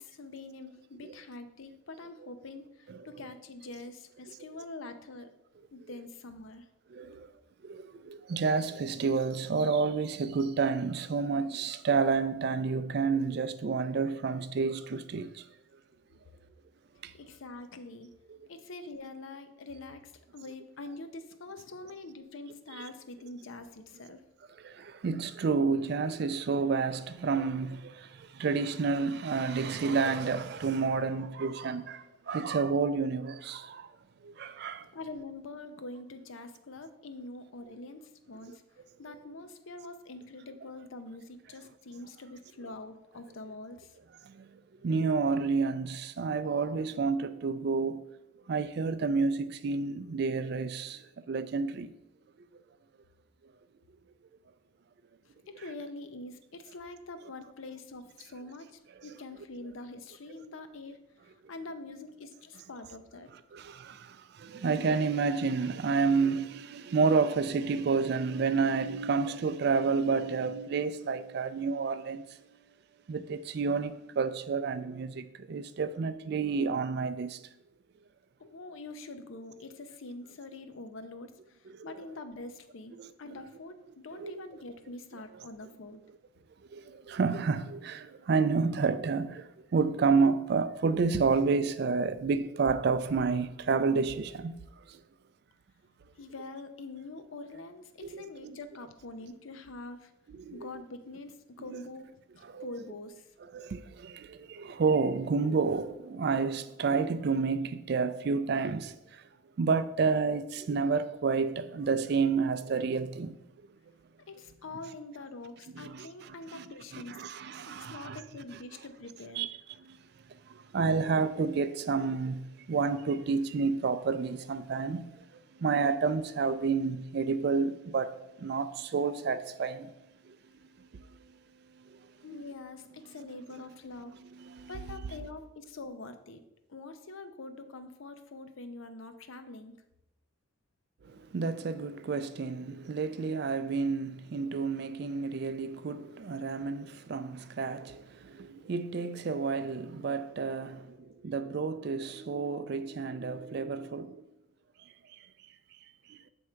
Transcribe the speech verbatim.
been a bit hectic, but I'm hoping to catch a jazz festival later than summer. Jazz festivals are always a good time, so much talent, and you can just wander from stage to stage. Exactly. It's a reali- relaxed vibe, and you discover so many different styles within jazz itself. It's true, jazz is so vast from traditional uh, Dixieland to modern fusion. It's a whole universe. I remember going to jazz club in New Orleans once. The atmosphere was incredible. The music just seems to be flow out of the walls. New Orleans, I've always wanted to go. I hear the music scene there is legendary. It really is. It's like the birthplace of so much. You can feel the history in the air, and the music is just part of that. I can imagine. I am more of a city person when it comes to travel, but a place like uh, New Orleans, with its unique culture and music, is definitely on my list. Oh, you should go. It's a sensory overload, but in the best way. And the food, don't even get me started on the food. I know that uh, would come up. Uh, food is always a big part of my travel decision. Well, in New Orleans, it's a major component. You have got Bignet's gumbo po' boys. Oh, gumbo. I've tried to make it a few times, but uh, it's never quite the same as the real thing. It's all in the ropes, I think, and the patience. It's not a quick dish to prepare. I'll have to get someone to teach me properly sometime. My attempts have been edible but not soul satisfying. Yes, it's a labor of love, but the payoff is so worth it. What's your go to comfort food when you are not traveling? That's a good question. Lately, I've been into making really good ramen from scratch. It takes a while, but uh, the broth is so rich and uh, flavorful.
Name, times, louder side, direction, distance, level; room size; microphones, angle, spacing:
voice 1, 0.0-5.3 5.7-6.7 17.1-18.1 18.5-24.2 34.9-38.6 39.0-44.0 55.5-63.3 78.4-82.9 83.2-86.0 96.2-100.1 100.5-103.3 114.3-117.2 117.7-119.6 132.2-134.1 134.7-136.4 136.7-139.7, left 2 dB, 75° left, 0.6 m, -45 dB
voice 2, 6.9-7.3 7.6-15.3 24.6-33.9 34.2-34.8 44.8-48.0 48.5-51.0 51.3-51.9 63.5-64.1 64.4-72.2 73.1-77.4 83.0-83.1 84.2-84.4 86.7-94.6 98.1-98.6 100.4-100.7 101.7-101.8 102.5-102.7 103.5-108.9 109.6-113.4 115.8-116.1 116.5-116.6 116.9-118.2 119.4-119.5 120.7-122.4 122.7-125.1 125.6-129.9 134.4-134.9 141.3-150.9 151.2-154.2, right 5 dB, 50° right, 0.3 m, -30 dB
7.5 x 3.6 x 4.4 m
head